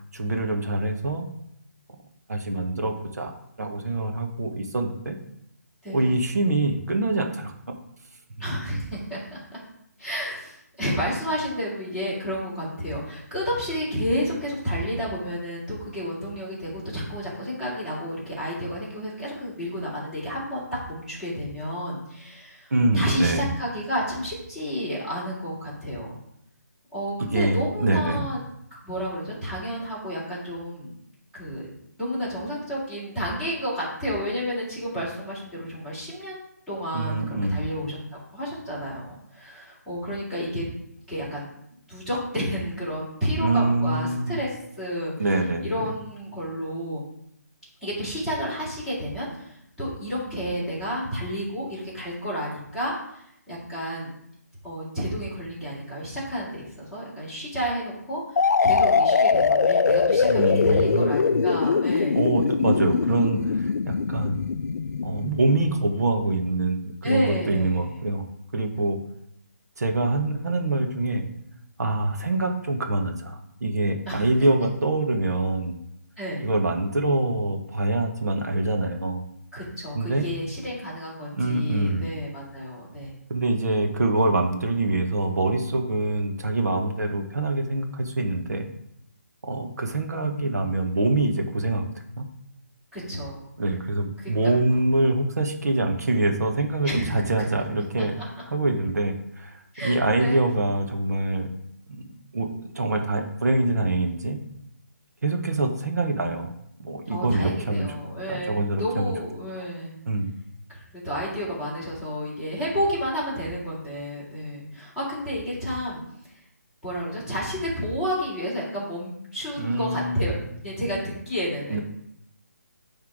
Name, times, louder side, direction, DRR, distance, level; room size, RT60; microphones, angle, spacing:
voice 1, 0.1-1.3 2.3-3.3 3.6-5.2 5.9-7.5 22.7-23.5 27.2-28.3 36.9-37.6 43.4-44.4 45.2-45.9 60.3-61.4 62.1-64.4 65.0-68.2 68.5-69.0 69.8-71.2 71.8-75.7 76.4-79.2 79.9-80.2 81.3-82.1 83.3-88.7 89.4-91.8 92.2-92.3 93.6-98.1 98.5-101.5 101.9-104.4 105.2-106.5 106.8-107.9 108.3-109.1 110.1-110.3 119.6-120.2 121.7-121.8, right 2 dB, 70° right, 3 dB, 1.4 m, -25 dB
voice 2, 5.8-6.1 8.4-9.4 10.0-20.6 20.9-26.2 26.9-28.4 28.7-31.0 31.3-31.7 32.0-36.4 36.7-38.0 38.3-40.7 41.1-41.5 41.9-44.5 44.8-45.1 45.6-47.0 47.8-54.1 54.6-62.2 67.0-67.9 74.1-74.3 76.2-76.4 79.5-83.1 92.9-93.4 94.2-94.3 96.8-97.2 99.7-100.4 107.1-108.5 108.8-110.0 110.7-116.4 116.8-120.4 120.6-121.8, equal, 5° right, -11 dB, 2.2 m, -31 dB
sound 1, 58.4-66.0, left 5 dB, 70° left, 0.4 m, -22 dB
9.4 x 3.7 x 4.8 m, 0.76 s
hypercardioid pair, 175°, 9 cm